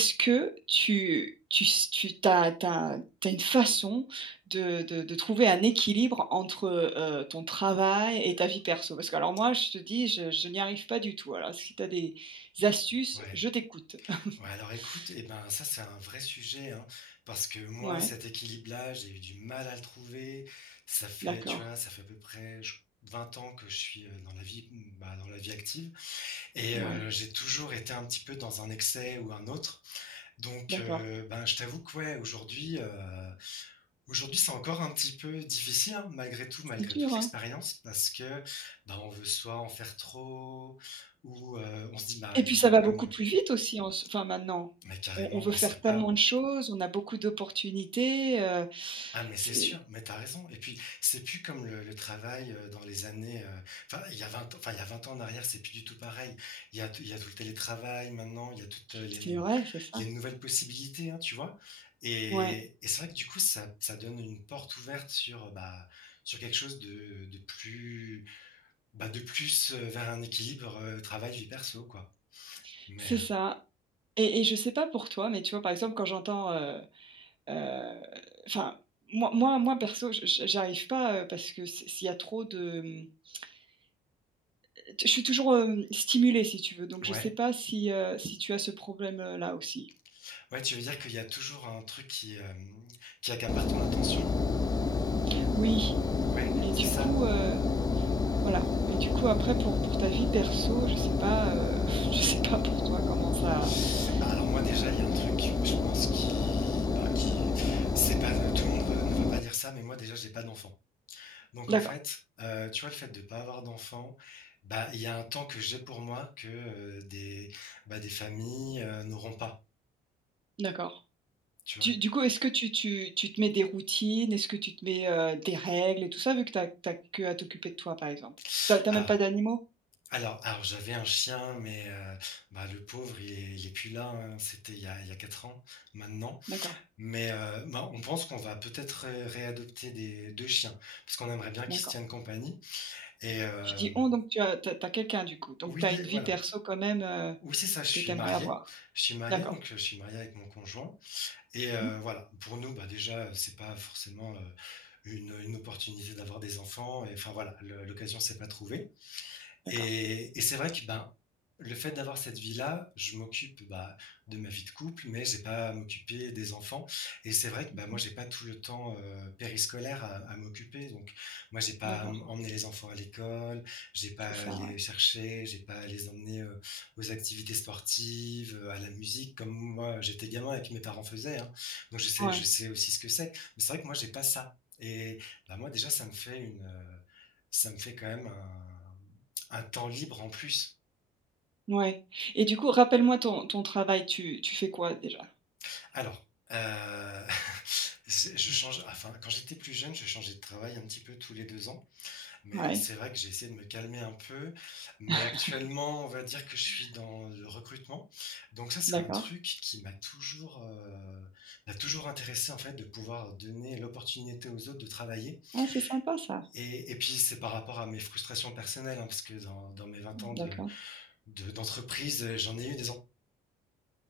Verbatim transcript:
Est-ce que tu tu s tu tu as tu as tu as une façon de de de trouver un équilibre entre, heu, ton travail et ta vie perso? Parce que alors moi, je te dis, je je n'y arrive pas du tout. Alors si tu as des astuces, Ouais. je t'écoute. Ouais, alors écoute, et ben, ça, c'est un vrai sujet, hein, parce que moi, Ouais, cet équilibre-là, j'ai eu du mal à le trouver. Ça fait, tu d'accord. vois, ça fait à peu près j vingt ans que je suis, heu, dans la vie, mmh, bah, dans la vie active et Ouais, heu, j'ai toujours été un petit peu dans un excès ou un autre. Donc d'accord. heu, ben, je t'avoue que, ouais, aujourd'hui, heu, aujourd'hui, c'est encore un petit peu difficile, hein, malgré tout, C'est malgré dur, toute hein? l'expérience parce que, bah, on veut soit en faire trop ou heu, on se dit: «Bah, Et puis il ça va beaucoup plus vite aussi en ce enfin maintenant. mais On on veut carrément, faire c'est pas tellement de choses, on a beaucoup d'opportunités, heu, ah mais c'est c'est sûr, mais tu as raison et puis c'est plus comme le le travail, heu, dans les années, heu, enfin il y a vingt ans enfin il y a vingt ans en arrière, c'est plus du tout pareil. Il y a tout il y a tout le télétravail maintenant, il y a toutes, heu, les c'est vrai, c'est il y ça. a une nouvelle possibilité, hein, tu vois? Ouais, Et et c'est vrai que du coup ça ça donne une porte ouverte sur, bah, sur quelque chose de de plus, bah, de plus, heu, vers un équilibre, heu, travail vie perso quoi. Mais, c'est heu ça. Et et je sais pas pour toi, mais tu vois, par exemple, quand j'entends, heu heu, enfin, moi moi moi perso, j j j'arrive pas, heu, parce que c'est s'il y a trop de, mmh, je suis toujours, hem, stimulée si tu veux, donc je sais ouais. pas si, heu, si tu as ce problème, heu, là aussi? Ouais, tu veux dire qu'il y a toujours un truc qui, hem, qui accapare ton attention? Oui, Ouais, et c'est du ça. coup, heu, voilà, et du coup après pour pour ta vie perso, je sais pas, heu, je sais pas pour toi comment ça Bah, alors moi déjà, il y a un truc, je pense qui bah, qui c'est pas tout le monde va ne va pas dire ça, mais moi déjà, j'ai pas d'enfant. Donc en d'accord, fait, heu, tu vois, le fait de pas avoir d'enfant, bah, il y a un temps que j'ai pour moi que, heu, des bah, des familles, heu, n'auront pas, d'accord. tu vois? Du du coup, est-ce que tu tu tu te mets des routines? Est-ce que tu te mets, heu, des règles et tout ça, vu que tu as tu as que à t'occuper de toi, par exemple? Tu as tu as même pas Ah d'animaux? Alors alors j'avais un chien, mais heu, bah, le pauvre, il est il est plus là, hein, c'était il y a il y a quatre ans maintenant. D'accord, Mais heu, bah, on pense qu'on va peut-être ré réadopter des deux chiens, parce qu'on aimerait bien qu'ils se d'accord. tiennent compagnie et Tu dis: «On», hem donc tu as tu as tu as quelqu'un du coup, donc tu oui, as une dé vie voilà. perso quand même, heu, Oui, c'est ça, je que tu suis aimerais marié. avoir? Je suis marié, D'accord, donc heu, je suis marié avec mon conjoint et mmh, heu, voilà. Pour nous, bah, déjà, heu, c'est pas forcément, heu, une, une opportunité d'avoir des enfants et enfin voilà, le l'occasion s'est pas trouvée. d'accord, Et et c'est vrai que, ben, le fait d'avoir cette vie-là, je m'occupe, bah, de ma vie de couple, mais j'ai pas à m'occuper des enfants et c'est vrai que, bah, moi, j'ai pas tout le temps, heu, périscolaire à à m'occuper donc moi, j'ai pas à m d'accord, emmener les enfants à l'école, j'ai pas c'est à ça, ouais. les chercher, j'ai pas à les emmener, heu, aux activités sportives, heu, à la musique comme moi, j'étais gamin et que mes parents faisaient, hein, donc je sais je Ouais, sais aussi ce que c'est. Mais c'est vrai que moi, j'ai pas ça et bah, moi, déjà, ça me fait une, heu, ça me fait quand même un un temps libre en plus. ouais, et du coup, rappelle-moi ton ton travail, tu tu fais quoi déjà? Alors, heu, c'est je change enfin, quand j'étais plus jeune, je changeais de travail un petit peu tous les deux ans, mais Ouais, c'est vrai que j'ai essayé de me calmer un peu. Mais actuellement, on va dire que je suis dans le recrutement. Donc ça, c'est un d'accord, truc qui m'a toujours, heu, m'a toujours intéressé en fait de pouvoir donner l'opportunité aux autres de travailler ah, c'est sympa ça. et et puis c'est par rapport à mes frustrations personnelles, hein, parce que dans dans mes vingt ans de D'accord. de d'entreprise, heu, j'en ai eu des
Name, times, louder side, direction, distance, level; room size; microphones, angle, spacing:
voice 1, 0.0-14.4 14.7-15.1 17.8-18.1 21.2-21.6 26.8-27.0 30.7-31.0 36.8-37.3 42.3-44.7 45.2-49.6 58.9-60.0 62.3-62.5 72.6-73.5 74.2-78.7 79.1-83.5 84.8-89.9 95.3-95.9 96.6-97.6 98.0-98.1 98.4-104.2 111.7-111.8 120.6-121.0 121.8-128.3 128.7-129.6 136.5-136.7 141.7-141.8 143.8-147.4 148.1-148.6 149.3-149.4 171.9-172.0 174.3-174.7 182.2-182.4 191.7-195.3 202.5-202.8 205.1-205.5 206.6-206.8 208.9-209.2 215.5-216.4 220.1-220.7, right 4 dB, 30° right, 1.1 m, -30 dB
voice 2, 14.0-22.8 23.0-42.5 42.8-43.0 44.8-46.0 49.1-72.0 72.3-73.2 87.0-87.3 90.1-94.3 96.2-97.1 103.6-110.7 111.1-119.5 121.7-121.9 128.4-129.1 130.1-144.1 145.7-146.3 147.4-161.1 161.6-184.5 184.8-189.1 189.4-190.7 195.6-196.2 196.5-216.0 216.5-222.9, left 6 dB, 55° left, 1.9 m, -38 dB
Engine, 93.5-109.4, left 4 dB, 20° left, 0.8 m, -29 dB
9.1 x 7.2 x 2.9 m
cardioid pair, 110°, 17 cm